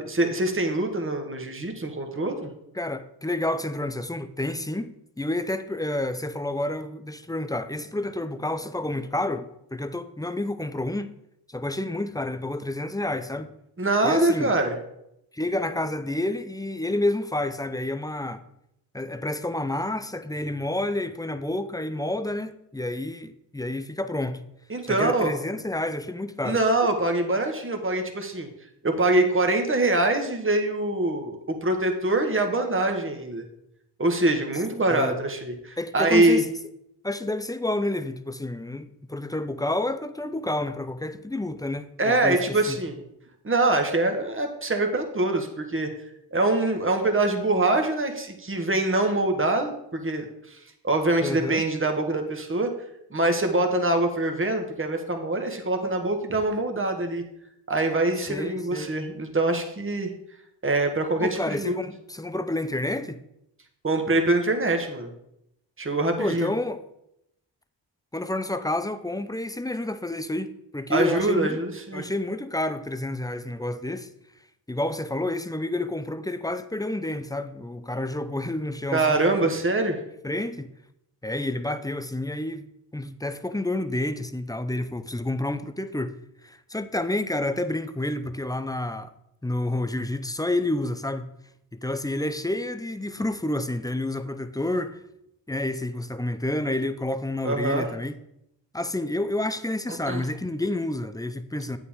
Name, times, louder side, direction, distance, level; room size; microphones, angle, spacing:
voice 1, 0.0-2.5 13.8-14.7 24.7-25.3 26.4-28.5 28.8-33.4 34.0-36.4 42.0-43.0 43.4-45.9 46.3-50.6 50.8-52.7 53.1-57.2 57.7-60.1 60.6-61.7 63.8-65.1 65.8-66.5 70.9-72.0 78.9-80.0 97.4-97.9 100.1-100.2, right 2 dB, 25° right, 1.5 m, -24 dB
voice 2, 2.7-11.1 11.5-13.5 14.0-14.5 15.3-18.4 18.9-24.5 24.8-26.6 34.9-35.2 35.8-36.5 37.0-42.8 51.2-51.7 58.3-58.9 61.2-63.2 66.2-66.8 68.1-71.6 71.9-74.1 74.7-79.5 80.2-80.7 81.2-82.7 82.9-86.2 86.4-89.1 89.4-91.3 91.7-95.0 95.5-98.1 98.7-101.8, left 1 dB, 10° left, 0.6 m, -29 dB
8.4 x 6.9 x 3.7 m
cardioid pair, 50°, 45 cm